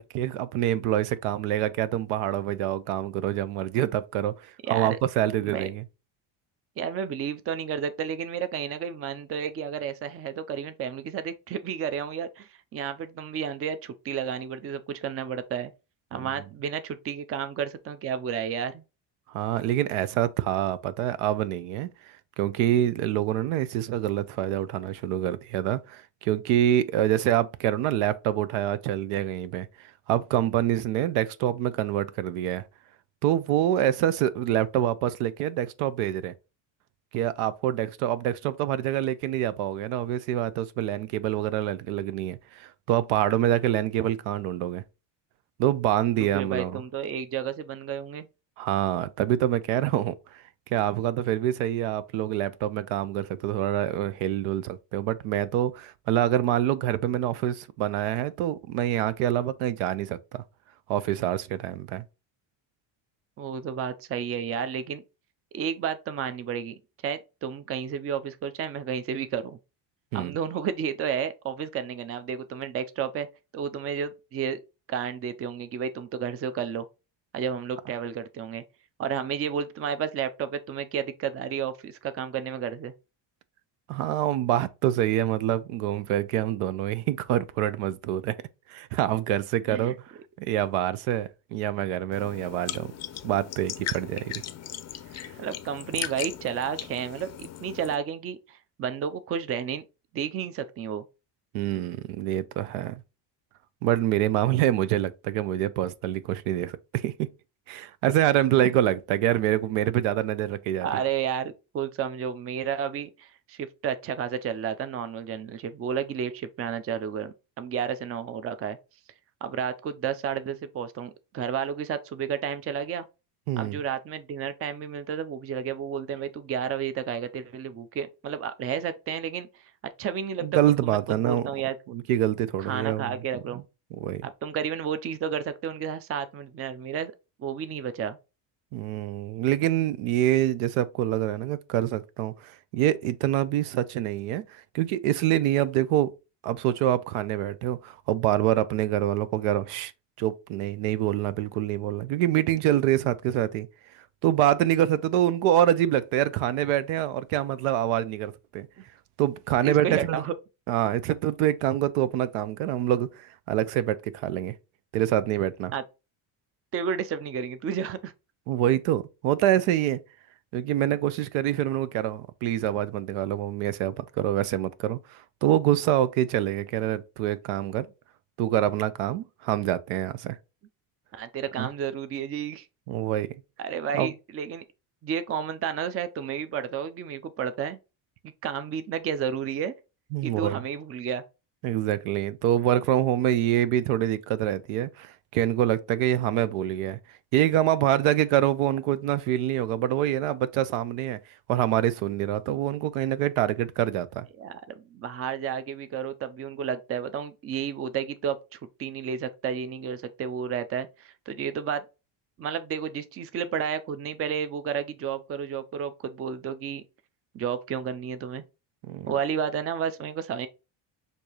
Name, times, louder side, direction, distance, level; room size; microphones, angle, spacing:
voice 1, 0.0-5.8 16.1-16.3 19.3-21.9 22.4-29.7 30.1-32.6 33.2-36.3 37.1-44.8 45.6-46.8 48.6-50.4 50.7-60.4 60.9-62.0 70.1-70.3 83.9-88.3 88.7-89.9 90.4-92.9 93.2-94.3 101.5-103.0 103.8-107.1 107.7-110.9 123.5-123.8 130.4-131.5 131.9-133.2 134.0-134.2 138.7-146.1 146.4-149.9 150.2-153.7 154.2-158.7 159.2-160.2 160.7-164.5 164.9-165.7 168.5-170.0 170.5-177.9 178.4-180.4 181.6-181.7 182.9-183.3 183.9-184.1 190.1-190.6 191.6-197.0 197.3-201.2 201.5-204.3 218.9-219.1, right 12 dB, 85° right, 0.6 m, -26 dB
voice 2, 5.4-5.7 6.8-15.7 16.1-18.8 46.3-48.3 63.4-65.0 65.5-69.6 70.1-73.3 73.5-74.6 74.9-76.9 77.3-78.6 79.0-82.9 89.7-89.9 95.4-99.8 100.1-101.0 108.6-108.7 110.8-118.8 119.4-123.0 123.6-129.5 129.8-130.4 130.8-131.7 132.6-133.6 134.2-137.1 137.4-138.2 159.6-160.3 165.7-165.8 166.7-168.1 181.1-182.7 183.6-184.6 185.0-187.8 188.4-189.7 190.2-191.2 204.4-211.8 212.4-216.8 217.3-218.4 219.1-220.5, right 8 dB, 30° right, 0.4 m, -31 dB
sound 1, 92.1-98.0, left 11 dB, 35° left, 0.5 m, -37 dB
6.6 x 2.7 x 2.9 m
cardioid pair, 125°, 49 cm